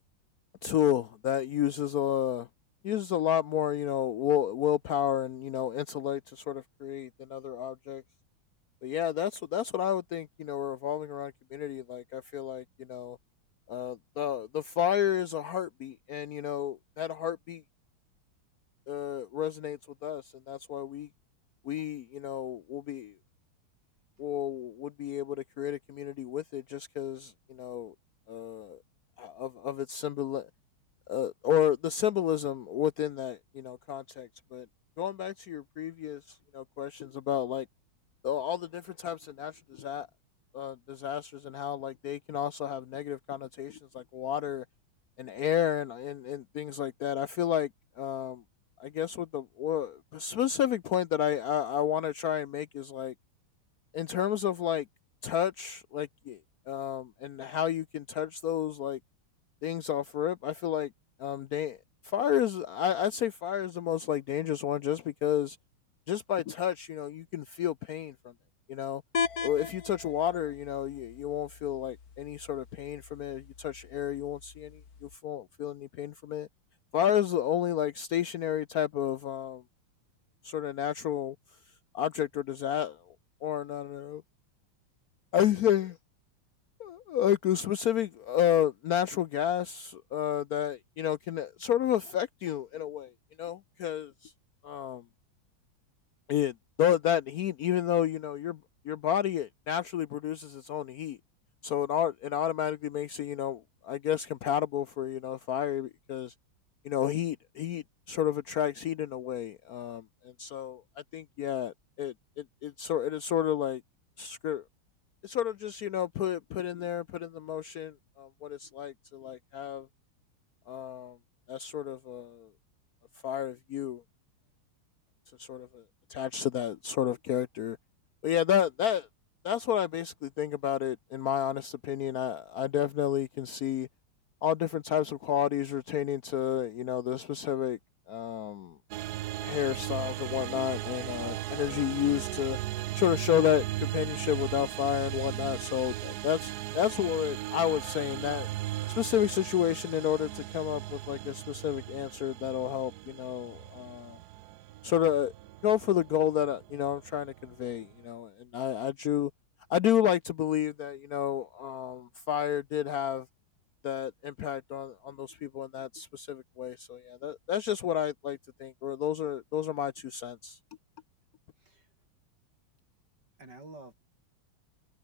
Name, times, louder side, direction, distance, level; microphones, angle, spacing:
voice 1, 0.6-2.5 2.8-8.0 8.8-13.2 13.7-17.6 18.9-21.1 21.6-23.1 24.2-27.9 28.3-28.8 29.2-30.5 31.1-34.7 35.0-37.7 38.2-40.1 40.5-44.6 45.2-47.7 48.0-48.4 48.8-53.1 53.9-54.9 55.2-56.4 56.7-59.0 59.6-60.9 61.2-61.8 62.0-65.6 66.1-68.3 68.7-69.0 69.4-76.5 76.9-79.6 80.4-81.4 81.9-83.0 83.4-84.2 85.3-86.0 86.8-93.1 93.4-94.3 94.6-95.0 96.3-101.2 101.6-106.3 106.8-110.8 111.1-113.8 114.2-114.6 115.2-119.9 120.7-121.2 121.5-122.5 123.2-124.0 125.4-125.8 126.1-127.8 128.2-129.1 129.4-133.9 134.4-137.8 138.1-138.8 139.4-148.5 148.9-154.2 154.8-155.3 155.6-159.3 159.7-163.3 163.8-170.6, left 10 dB, 75° left, 0.8 m, -31 dB
sound 1, 69.1-75.1, left 6 dB, 45° left, 2.3 m, -39 dB
sound 2, 138.9-158.0, right 15 dB, 85° right, 0.8 m, -37 dB
voice 2, 171.5-171.9 173.4-173.9, right 2 dB, 50° right, 7.9 m, -51 dB
omnidirectional pair, 2.3 m